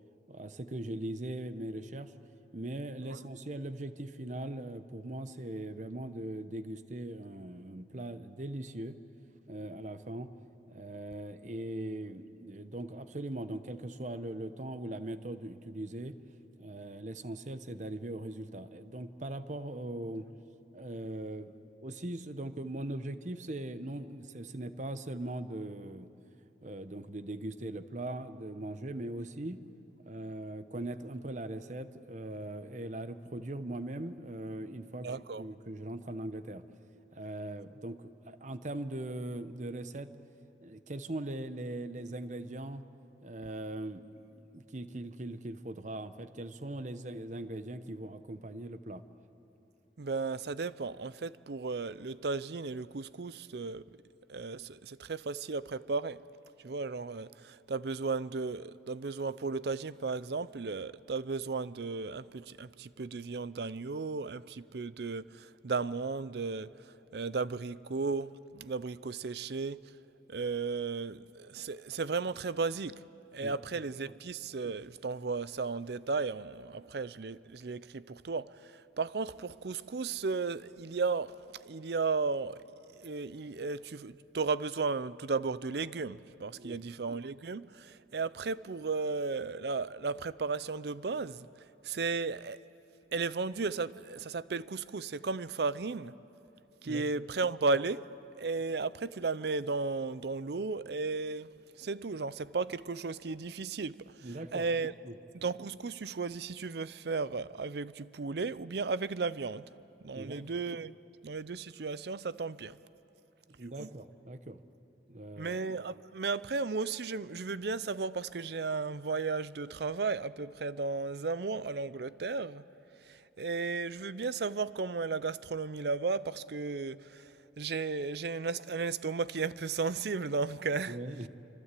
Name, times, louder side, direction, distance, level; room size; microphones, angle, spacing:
voice 1, 0.3-2.1 2.5-9.0 9.5-10.3 10.7-16.2 16.5-20.3 20.7-21.5 21.8-26.1 26.6-29.6 30.0-35.1 35.4-36.6 37.1-40.1 40.6-42.8 43.2-44.1 44.3-49.0 73.4-73.8 86.5-86.8 96.8-97.3 104.2-104.7 105.0-105.1 110.1-110.4 113.6-114.6 115.1-115.6 130.9-131.3, right 1 dB, 40° right, 0.9 m, -40 dB
voice 2, 35.0-35.4 50.0-53.8 54.3-56.2 56.6-69.9 70.3-73.0 73.3-82.6 83.0-91.5 91.8-92.6 93.1-96.2 96.8-98.1 98.4-101.5 101.8-104.9 105.3-109.6 110.0-110.9 111.2-112.8 113.8-113.9 115.4-122.6 123.0-127.3 127.6-131.0, right 4 dB, 60° right, 0.5 m, -35 dB
26.5 x 25.5 x 8.3 m
head